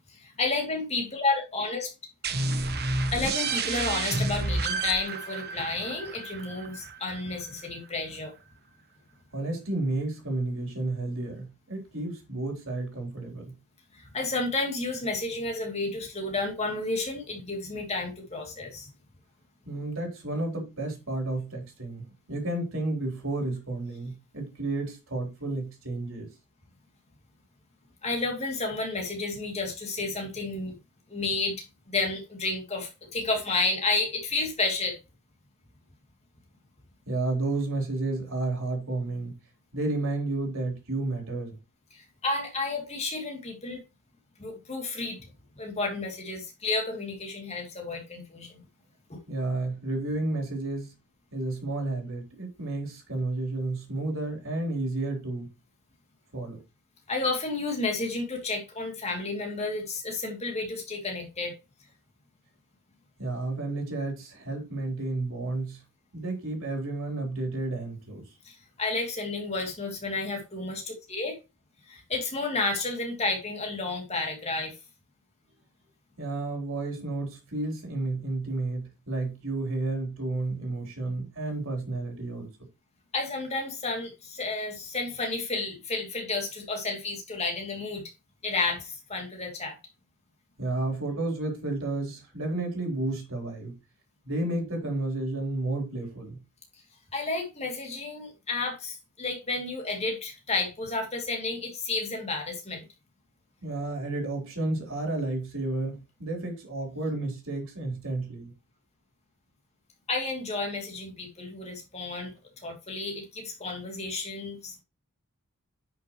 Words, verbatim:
I like when people are honest. I like when people are honest about needing time before replying. It removes unnecessary pressure. Honesty makes communication healthier. It keeps both sides comfortable. I sometimes use messaging as a way to slow down conversation. It gives me time to process. Mm, that's one of the best part of texting. You can think before responding. It creates thoughtful exchanges. I love when someone messages me just to say something made them drink of think of mine. I it feels special. Yeah, those messages are heartwarming. They remind you that you matter. And I appreciate when people pro- proofread important messages. Clear communication helps avoid confusion. Yeah, reviewing messages is a small habit. It makes conversation smoother and easier to follow. I often use messaging to check on family members. It's a simple way to stay connected. Yeah, family chats help maintain bonds. They keep everyone updated and close. I like sending voice notes when I have too much to say. It's more natural than typing a long paragraph. Yeah, voice notes feels Im- intimate, like you hear tone, emotion, and personality also. I sometimes sun, uh, send funny fil- fil- filters to, or selfies to lighten the mood. It adds fun to the chat. Yeah, photos with filters definitely boost the vibe. They make the conversation more playful. I like messaging apps like when you edit typos after sending, it saves embarrassment. Yeah, edit options are a lifesaver. They fix awkward mistakes instantly. I enjoy messaging people who respond thoughtfully. It keeps conversations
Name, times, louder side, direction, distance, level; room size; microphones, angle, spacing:
voice 1, 0.1-1.9 3.1-8.3 13.9-18.9 28.0-30.8 31.1-31.6 31.9-35.0 41.9-43.8 44.4-45.2 45.6-48.6 49.1-49.2 57.1-61.5 68.4-71.4 71.9-74.7 83.1-88.0 88.4-89.7 97.1-102.8 110.1-112.3 112.6-114.8, left 3 dB, 30° left, 2.7 m, -31 dB
sound 1, 2.2-7.7, right 3 dB, 45° right, 1.2 m, -30 dB
voice 2, 9.3-13.5 19.7-26.3 37.1-39.4 39.7-41.6 49.3-50.9 51.3-55.5 56.3-56.6 63.2-65.8 66.1-68.3 76.2-82.5 90.6-93.8 94.3-96.4 103.6-108.5, right 2 dB, 65° right, 4.1 m, -31 dB
9.9 x 6.4 x 3.1 m
head